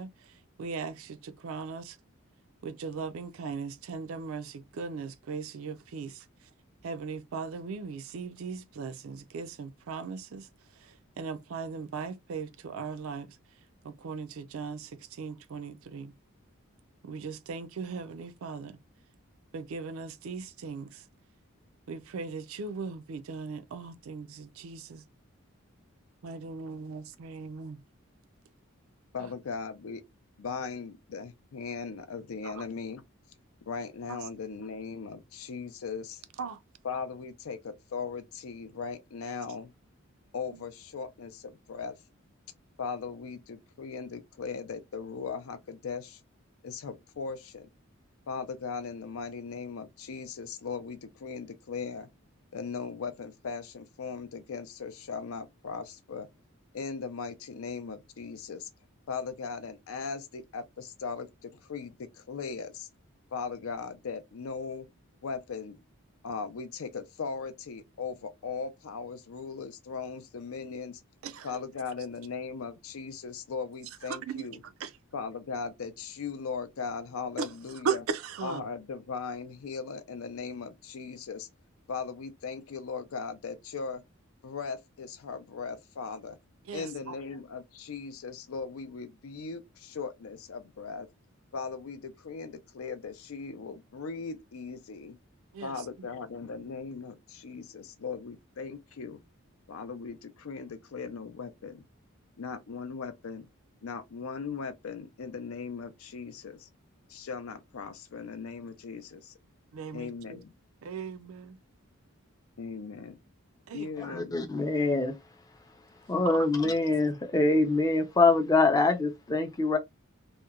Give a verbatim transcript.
we ask you to crown us with your loving kindness, tender mercy, goodness, grace, and your peace. Heavenly Father, we receive these blessings, gifts, and promises and apply them by faith to our lives, according to John sixteen twenty-three. We just thank you, Heavenly Father, for giving us these things. We pray that your will be done in all things in Jesus' mighty name. I pray, amen. Father God, we bind the hand of the enemy right now in the name of Jesus. Father, we take authority right now over shortness of breath. Father, we decree and declare that the Ruach HaKodesh is her portion. Father God, in the mighty name of Jesus, Lord, we decree and declare that no weapon fashioned formed against her shall not prosper, in the mighty name of Jesus. Father God, and as the apostolic decree declares, Father God, that no weapon, uh, we take authority over all powers, rulers, thrones, dominions. Father God, in the name of Jesus, Lord, we thank you, Father God, that you, Lord God, hallelujah, are a divine healer in the name of Jesus. Father, we thank you, Lord God, that your breath is her breath, Father. Yes. In the name of Jesus, Lord, we rebuke shortness of breath. Father, we decree and declare that she will breathe easy. Yes. Father God, in the name of Jesus, Lord, we thank you. Father, we decree and declare no weapon, not one weapon, not one weapon in the name of Jesus shall not prosper in the name of Jesus. Name Amen. Amen. Amen. Amen. Amen. Amen. Amen. Father God, I just thank you right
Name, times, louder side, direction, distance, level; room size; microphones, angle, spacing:
voice 1, 0.0-2.0 2.6-6.3 6.8-10.5 10.8-13.4 13.8-16.1 17.0-18.8 19.5-21.0 21.9-25.0 26.2-27.8 29.2-29.3 32.4-32.6 36.4-36.6 40.5-40.6 41.0-41.1 71.2-71.5 74.0-74.9 77.4-77.5 77.8-78.7 86.7-87.2 95.5-96.1 109.7-110.4 110.8-111.6 113.7-113.9 116.3-116.4, right 5 dB, 75° right, 0.4 m, -38 dB
voice 2, 29.1-30.0 30.4-33.0 33.6-36.2 36.8-39.7 40.3-42.0 42.8-46.2 46.6-47.7 48.3-52.1 52.5-56.3 56.7-58.7 59.1-62.9 63.3-64.9 65.2-65.8 66.2-71.0 71.4-74.6 75.1-78.1 78.4-81.5 81.9-84.0 84.4-86.4 86.7-91.1 91.5-95.2 95.6-99.2 99.7-101.8 102.4-103.5 103.8-106.7 107.1-109.3 109.9-110.5 112.6-113.1 113.7-114.4 116.6-116.7, left 5 dB, 80° left, 0.5 m, -38 dB
voice 3, 114.0-115.2 116.1-119.8, left 3 dB, 15° left, 0.4 m, -24 dB
2.8 x 2.1 x 2.3 m
head